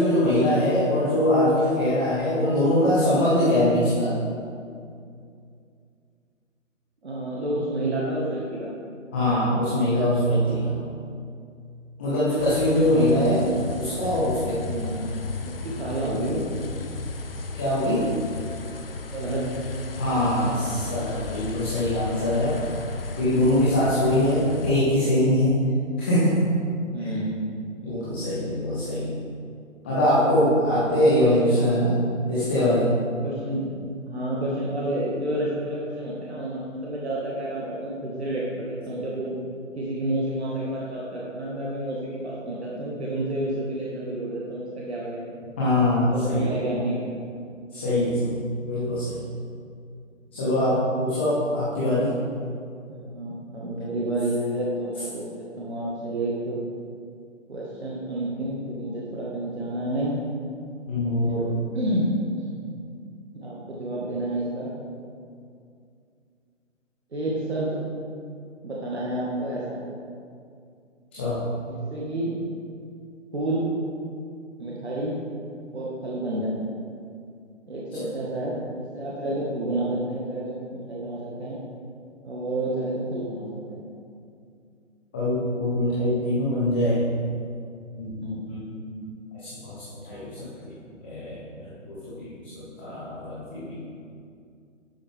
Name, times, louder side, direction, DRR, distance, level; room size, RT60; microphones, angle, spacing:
voice 1, 0.0-4.1 9.1-10.8 12.0-13.4 13.8-14.6 17.5-18.1 20.0-22.6 23.2-25.6 26.0-26.4 27.0-27.1 27.8-29.2 29.8-31.9 32.3-32.9 45.6-46.5 47.7-48.4 48.7-49.2 50.3-52.1 60.9-61.3 71.2-71.4 78.0-78.1 85.1-87.0 88.0-88.7 89.0-90.7 91.0-93.9, left 1 dB, 10° left, -10 dB, 0.8 m, -23 dB
voice 2, 7.0-8.7 12.8-13.5 14.7-15.0 15.4-16.4 19.1-19.5 20.1-20.6 24.1-24.4 26.9-27.4 31.3-31.6 33.2-33.7 34.1-39.4 39.7-45.3 46.1-47.0 52.9-56.6 57.5-60.1 61.0-62.5 63.3-64.7 67.1-67.8 68.6-69.8 71.6-72.4 73.3-73.7 74.6-75.2 75.7-76.6 77.7-81.6 82.2-83.8 88.2-88.5, right 1 dB, 55° right, -5 dB, 1.9 m, -30 dB
sound 1, 12.4-24.7, left 3 dB, 45° left, 0.7 m, -35 dB
11.5 x 8.6 x 3.6 m, 2.4 s
figure-of-eight pair, 145°, 39 cm